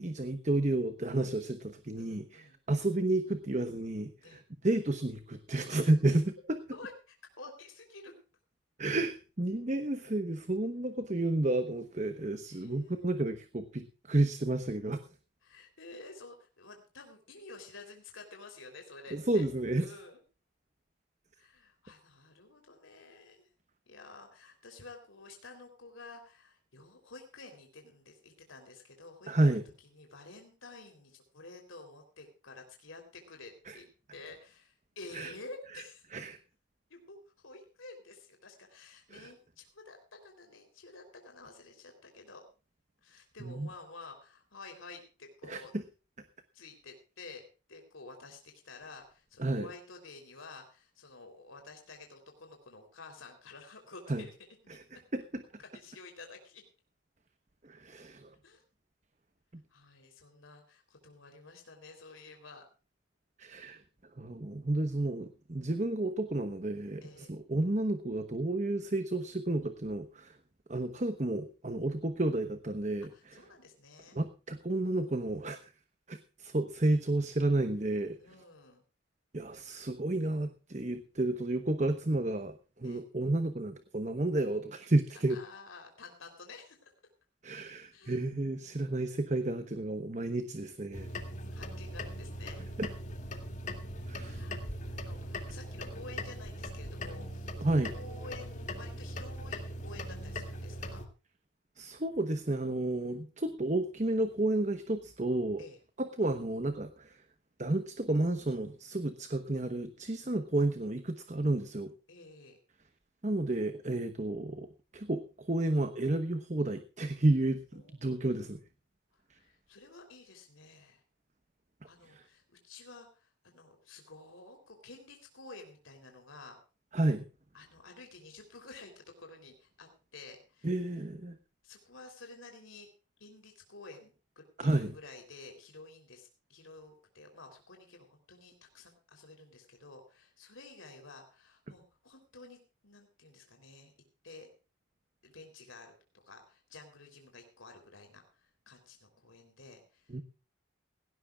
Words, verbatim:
いいじゃん、行っておいでよって話をしてた時に、遊びに行くって言わずに、デートしに行くって言ってたんです。かわい可愛すぎる。にねん生でそんなこと言うんだと思って、えす僕の中で結構びっくりしてましたけど。えー、そう、ま、多分意味を知らずに使ってますよね、それっそうですて。うね。ん。あ、なるほどね。いやー、私はこう下の子がよ保育園に行ってるんです、行ってたんですけど、保育園のはい。時にバレンタインにチョコレートを持ってくから付き合ってくれって言って、えー、よ保育園ですよ。確か年長だったかな、年中だったかな、忘れちゃったけど。でもまあまあ、はいはいってこうついてって、で、こう渡してきたら、そのホワはい。イトデーには、その渡してあげた男の子のお母さんからご丁はい。寧にお返しをいただき、はい、そんなこともありましたね、そういえば。あの、本当にその、自分が男なので、そのええ、女の子がどういう成長していくのかっていうのを、あの、家族もあの男兄弟だったんあ、で、そうなんですね。全く女の子のそ成長を知らないんで、うん。いや、すごいなって言ってると、横から妻が、うん、ええ、女の子なんてこんなもんだよとかって言ってて、ああ、淡々とね。えー、知らない世界だっていうのがもう毎日ですね。発見があるんですね。あの、さっきの公園じゃないんですけれども、はい。公園って割と広い公園だったりするんですか？そうですね。あの、ちょっと大きめの公園が一つと、ええ。あとはあの、なんか、団地とかマンションのすぐ近くにある小さな公園っていうのもいくつかあるんですよ。ええ。なので、えっと、結構公園は選び放題っていう状況ですね。それはいいですね。あの、うちは、あの、すごく県立公園みたいなのが、はい。あの、歩いてにじゅっぷんぐらい行ったところにあって、えー、そこはそれなりに県立公園ってはい。いうぐらいで広いんです。広くて、まあそこに行けば本当にたくさん遊べるんですけど、それ以外はもう本当に、なんていうんですかね、行ってベンチがあるとか、ジャングルジムがいっこあるぐらいな感じの公園で、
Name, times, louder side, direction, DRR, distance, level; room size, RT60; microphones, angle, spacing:
voice 1, 0.0-6.6 8.8-15.0 19.1-19.9 29.3-29.6 33.7-33.8 35.1-35.3 35.7-35.8 36.1-36.4 39.1-39.3 43.4-43.7 45.5-45.8 49.4-49.7 54.1-54.3 54.7-54.8 55.1-55.4 57.6-58.3 63.4-63.8 64.2-70.4 70.7-73.4 74.1-75.7 76.1-78.2 79.3-85.4 87.4-91.1 92.8-92.9 94.1-94.5 97.6-97.9 101.8-105.6 106.0-107.2 107.6-111.9 113.2-114.7 114.9-118.6 122.1-122.2 126.9-127.2 130.6-131.4 134.6-134.9 150.1-150.2, right 2 dB, 35° right, 9 dB, 1.0 m, -31 dB
voice 2, 2.0-2.6 4.2-4.4 5.7-5.8 6.7-8.1 12.4-13.1 15.4-19.4 19.8-20.2 21.4-23.5 23.9-29.6 29.9-36.0 36.9-42.4 43.0-45.7 46.5-47.4 47.7-54.3 55.7-56.6 58.4-58.6 59.7-62.6 67.0-67.3 73.1-74.2 78.2-78.8 82.8-83.0 85.1-86.9 87.9-88.2 91.2-92.7 94.2-101.1 105.6-105.8 112.1-112.6 117.7-117.9 119.4-121.0 121.8-126.6 127.5-130.7 131.6-132.9 133.2-143.9 144.2-144.5 145.2-145.9 146.3-150.1, left 3 dB, 85° left, 3 dB, 3.5 m, -51 dB
sound 1, 90.9-101.1, equal, 35° left, 2.4 m, -40 dB
18.0 x 17.5 x 2.4 m, 0.34 s
head